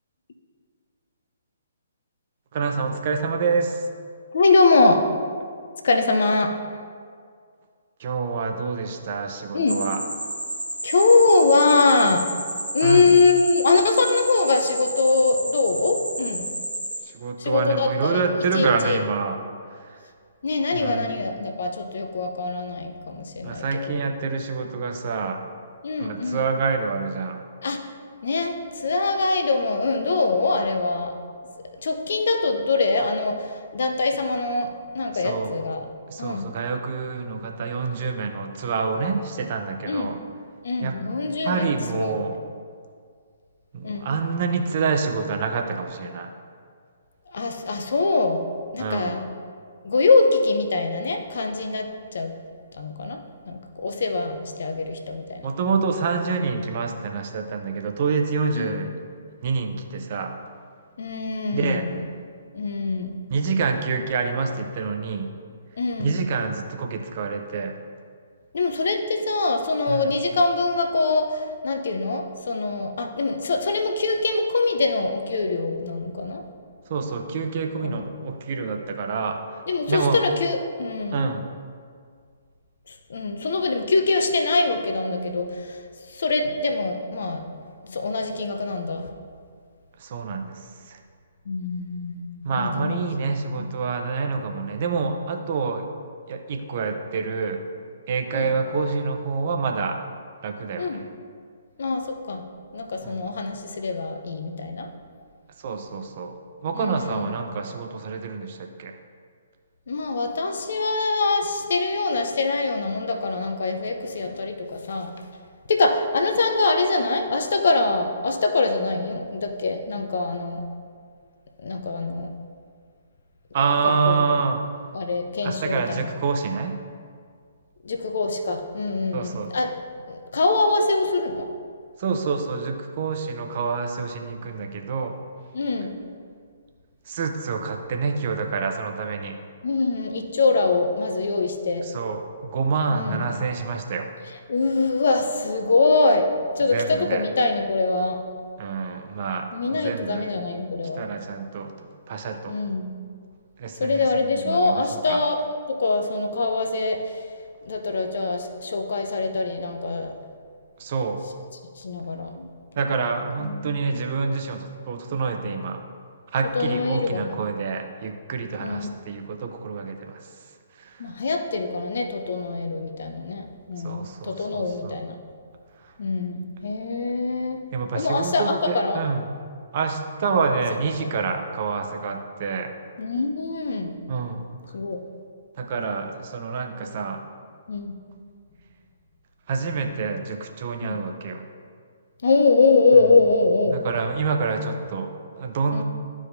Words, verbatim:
若菜さんお疲れ様です。はい、どうも。お疲れ様。今日はどうでした仕うん。事は。今日は、ううん。ーん、あのさんの方が仕事どう？うん。仕事はね、仕事だもういろいろやっったの、てるからね、一日。今。ね、う何が何だっん。たかちょっとよくわからないかもしれまあ、最ないけど。近やってる仕事がさ、うんうまあ、ツアーん。ガイドあるじゃん。あ、ね、ツアーガイドも、うん、どうあれは。直近だとどれあの、団体様のなんかやつが。そう、そうそう、うん。大学の方よんじゅうめいのツアーをね、してたんだけうん。ど、やっうん。40ぱり名すごい。もう、もうあうん。んなに辛い仕事はなかったかもしれない。あ、あ、そう。なんか、うん。御用聞きみたいなね、感じになっちゃったのかな。なんかこうお世話してあげる人みたいな。もともとさんじゅうにん来ますって話だったんだけど、当日うん。よんじゅうににん来てさ、うーん。で、うん。にじかん休憩ありますって言ったのに、うん。にじかんずっとこき使われて、でもそれってさ、そのうん。にじかんぶんがこう、なんていうのその、あ、でもそ、それも休憩も込みでのお給料なのかな。そうそう、休憩込みのお給料だったから、でもでも、そしたら休、うん。うん、うん、その分でも休憩はしてないわけなんだけど、それでもまあそう同じ金額なんだ。そうなんです。うん。まあ、あんまりいいね、仕事はないのかもね。でも、あと、やいっこやってる英会話講師の方はまだ楽だよね。うん。まあそっか、なんかそのおうん。話しすればいいみたいな。そうそうそう。若菜さんは何か仕事されてるんでしたっけ？まあ私はしてるようなしてないようなもんだから、なんか エフエックス やったりとかさ。てか、あのさんがあれじゃない明日から、明日からじゃないのだっけなんかあの、なんかあの、学校の、あれ、あー、明研日から塾修みたいな。講師ね。塾講師か。うんうん。そうそう。あ、顔合わせをするの？そうそうそう、塾講師の顔合わせをしに行くんだけど、うん。スーツを買ってね、今日だからそのために。うん、一張羅をまず用意して。そう、5万7うん。千円しましたよ。うーわ、すごい。ちょっと来たとこ見全部で。たいね、これは。うん、まあ、見ないと全部ダメじゃないの、これは。来たらちゃんとパシャッと うん。それであ エスエヌエス れでしょにもあげま明日としょうか。か、その顔合わせだったら、じゃあ、紹介されたりなんかそし、しながら。う。だから本当にね、自分自身を整えて今、はっきり整え大きな声る。でゆっくりと話すってうん。いうことを心がけてます。まあ、流行ってるからね、整えるみたいなね。うん。そうそう整そうそう。うみたいな。うん。へえ。でもやっぱ仕でも明日事って、うん。朝から。明日はね、にじから顔合わせがあって、うん。うん。すごだから、そのなんかさ、い。うん。初めて塾長に会うわけよ。おおおおおおおうん。だおお。から今からちょっと、どん、うん。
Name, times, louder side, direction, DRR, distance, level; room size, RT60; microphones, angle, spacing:
voice 1, 2.5-3.8 8.0-10.0 12.8-13.1 17.0-19.4 19.7-20.0 20.7-21.1 23.4-25.4 26.0-27.4 35.2-35.6 36.1-40.2 40.8-41.0 41.4-42.4 43.7-46.3 48.8-49.2 55.4-59.0 59.4-60.4 61.5-61.9 63.3-65.3 66.0-67.8 69.9-70.1 76.9-79.4 79.9-80.2 81.1-81.5 90.0-90.6 90.9-91.0 92.4-95.9 96.3-97.6 98.1-100.0 100.4-101.1 103.0-103.3 105.6-106.3 106.6-109.0 123.5-124.6 125.4-126.8 129.1-129.5 132.0-135.2 137.1-139.4 141.8-144.1 146.6-147.2 148.6-150.3 150.9-152.6 153.6-155.2 160.8-161.2 162.8-165.8 166.3-170.2 170.8-171.0 173.8-174.9 177.7-179.4 179.7-182.7 184.1-184.4 185.6-187.2 189.5-191.4 193.7-195.8, right 4 dB, 40° right, 4 dB, 0.6 m, -27 dB
voice 2, 4.3-5.0 5.8-6.5 9.5-9.8 10.8-12.3 12.7-16.5 17.4-18.2 18.5-19.0 20.4-24.0 25.8-26.4 27.6-27.8 28.2-31.1 31.8-34.7 34.9-35.9 36.2-36.5 39.8-40.1 40.6-42.2 43.8-44.1 47.3-48.4 48.7-49.3 49.8-52.3 52.8-53.2 53.5-55.5 58.6-58.8 61.0-62.0 62.5-63.2 65.8-66.2 68.5-76.4 77.8-78.0 79.7-81.2 83.1-85.8 86.1-87.4 87.8-89.0 91.5-93.0 93.6-93.7 98.3-98.5 100.8-101.0 101.8-102.4 102.7-104.9 106.7-107.4 109.9-115.1 115.7-120.6 121.6-122.3 123.8-124.3 124.9-126.1 127.8-129.8 130.1-131.5 135.5-136.0 139.6-141.9 142.9-143.2 144.5-146.3 146.6-148.2 149.5-151.1 152.5-152.9 153.8-155.4 155.7-157.0 157.6-160.1 161.8-162.5 163.4-163.8 166.5-167.4 168.6-168.9 171.0-175.2 176.0-177.6 177.9-179.0 180.2-180.3 181.0-181.1 183.0-183.9 184.7-185.0 187.7-187.9 190.8-191.0 192.2-193.8 195.7-195.8, left 3 dB, 55° left, 4 dB, 0.7 m, -23 dB
sound 1, 9.7-17.0, right 1 dB, 80° right, 1.2 m, -31 dB
12.0 x 4.8 x 2.6 m, 2.1 s
figure-of-eight pair, 130°, 0 cm